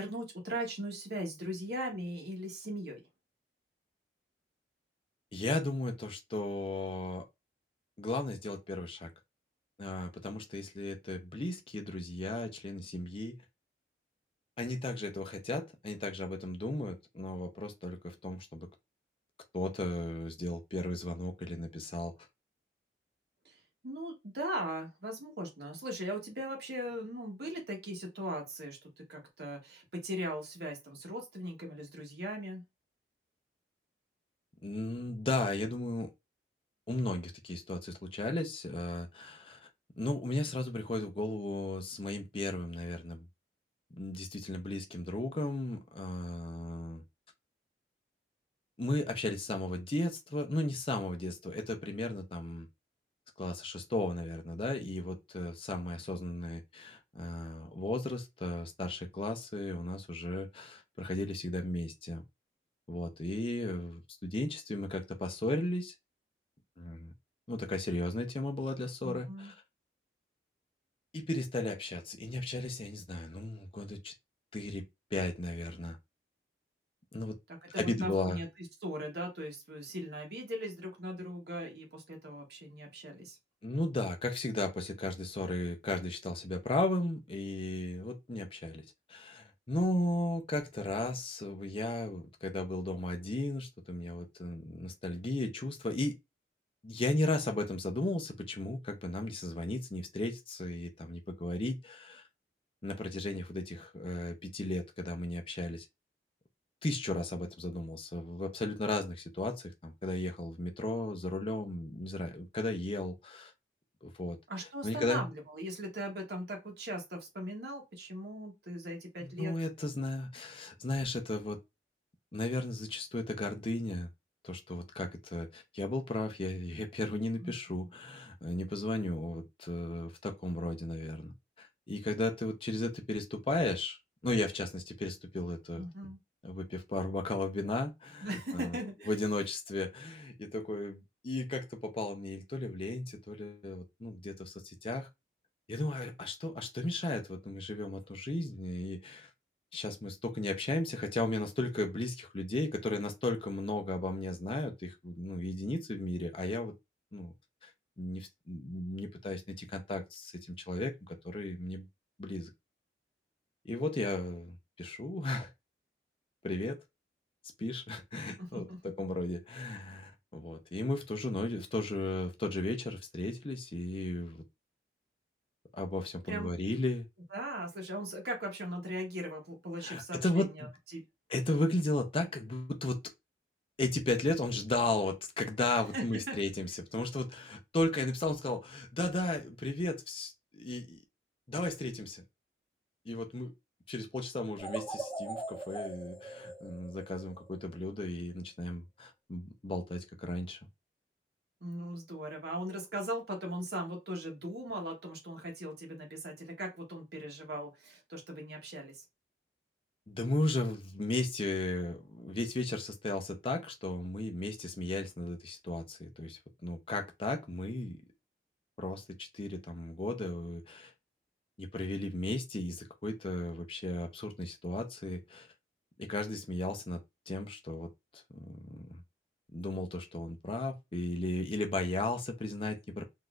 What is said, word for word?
вернуть утраченную связь с друзьями или с семьей? Я думаю, то, что главное сделать первый шаг. А, потому что если это близкие, друзья, члены семьи, они также этого хотят, они также об этом думают, но вопрос только в том, чтобы к кто-то сделал первый звонок или написал. Ну да, возможно. Слушай, а у тебя вообще, ну, были такие ситуации, что ты как-то потерял связь там с родственниками или с друзьями? М, да, я думаю, у многих такие ситуации случались. Э, ну, у меня сразу приходит в голову с моим первым, наверно, действительно близким другом. А Мы общались с самого детства, ну, не с самого детства, это примерно там с класса шестого, наверно, да. И вот, э, самый осознанный, а, возраст, э, старшие классы у нас уже проходили всегда вместе. Вот, и в студенчестве мы как-то поссорились. М, ну, такая серьезная тема была для ссоры. Мгм. И перестали общаться. И не общались, я не знаю, ну, года четыре пять, наверно. Ну, вот Так, это вот обида на фоне была. этой ссоры, да? То есть вы сильно обиделись друг на друга и после этого вообще не общались? Ну да, как всегда, после каждой ссоры каждый считал себя правым, и вот не общались. Но как-то раз в я вот когда был дома один, что-то мне вот, э, ностальгия, чувства, и я не раз об этом задумывался, почему как бы нам не созвониться, не встретиться и там не поговорить на протяжении вот этих, э, пяти лет, когда мы не общались. Тысячу раз об этом задумывался в абсолютно разных ситуациях, там, когда ехал в метро, за рулем, не знаю, когда ел, вот, А что но никогда останавливало? Если ты об этом так вот часто вспоминал, почему ты за эти пять Ну, лет это зна знаешь, это вот, наверно, зачастую это гордыня. То, что вот как это я был прав, я я первый не напишу, Мгм. э, не позвоню, вот, э, в таком роде, наверно. И когда ты вот через это переступаешь, ну, я, в частности, переступил это, Мгм. выпив пару бокалов вина, а, в одиночестве, и такой, и как-то попало мне или то ли в ленте, то ли вот, ну, где-то в соцсетях. Я думаю: "А что а что мешает? Вот мы живем одну жизнь, и щас мы столько не общаемся". Хотя у меня настолько близких людей, которые настолько много обо мне знают, их, ну, единицы в мире, а я вот, ну, не вс не пытаюсь найти контакт с этим человеком, который мне близок. И вот я пишу: "Привет, спишь?" Вот в таком роде. Вот, и мы в ту же ной в тот же в тот же вечер встретились и вот обо всем Прям поговорили. да, слушай, а он с как вообще он отреагировал, по получив Это вот сообщение от те это выглядело так, как будто вот эти пять лет он ждал, вот когда вот мы встретимся. Потому что вот только я написал, он сказал: "Да-да, привет, вс и давай встретимся". И вот мы через полчаса мы уже вместе сидим в кафе, э, заказываем какое-то блюдо и начинаем б болтать, как раньше. Ну, здорово. А он рассказал потом, он сам вот тоже думал о том, что он хотел тебе написать, или как вот он переживал то, что вы не общались? Да мы уже вместе весь вечер состоялся так, что мы вместе смеялись над этой ситуацией. То есть вот, ну, как так мы просто четыре там года, э, не провели вместе из-за какой-то вообще абсурдной ситуации. И каждый смеялся над тем, что вот, м, думал то, что он прав, или или боялся признать непр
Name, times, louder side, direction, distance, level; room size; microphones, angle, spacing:
voice 1, 0.0-3.0 23.8-32.6 69.0-69.5 77.6-78.5 78.8-83.4 114.5-119.5 127.4-127.5 135.7-136.2 138.2-139.1 168.4-168.8 176.3-176.5 177.3-180.7 180.9-181.0 185.9-186.4 201.6-209.0, equal, 65° right, 0.9 m, -39 dB
voice 2, 5.3-7.3 8.0-9.1 9.8-13.4 14.6-18.7 19.5-22.1 34.6-36.1 36.9-39.7 40.0-43.2 43.9-47.0 48.8-52.7 53.4-62.2 62.9-65.9 66.8-67.1 67.5-69.6 71.1-74.1 74.5-74.8 75.1-76.0 77.1-77.4 77.8-78.4 83.6-88.8 89.1-96.2 96.8-102.2 102.8-105.9 106.8-113.5 114.0-115.3 119.2-121.6 122.3-124.1 124.4-131.3 131.6-134.0 134.2-136.1 136.4-138.8 139.1-145.1 145.7-149.3 149.7-156.7 157.1-157.3 157.6-157.7 158.0-161.9 162.2-162.5 163.6-165.5 166.4-166.8 167.6-174.4 175.7-177.1 179.8-180.7 181.3-183.0 183.8-191.0 191.5-192.2 193.1-193.5 193.9-200.6 210.1-218.0 218.8-220.9 221.6-225.5 226.0-227.0 227.3-227.9 228.1-229.0 229.5-233.0, left 2 dB, 30° left, 0.5 m, -35 dB
sound 1, 194.6-197.8, right 2 dB, 5° left, 1.0 m, -41 dB
3.9 x 2.6 x 2.3 m
head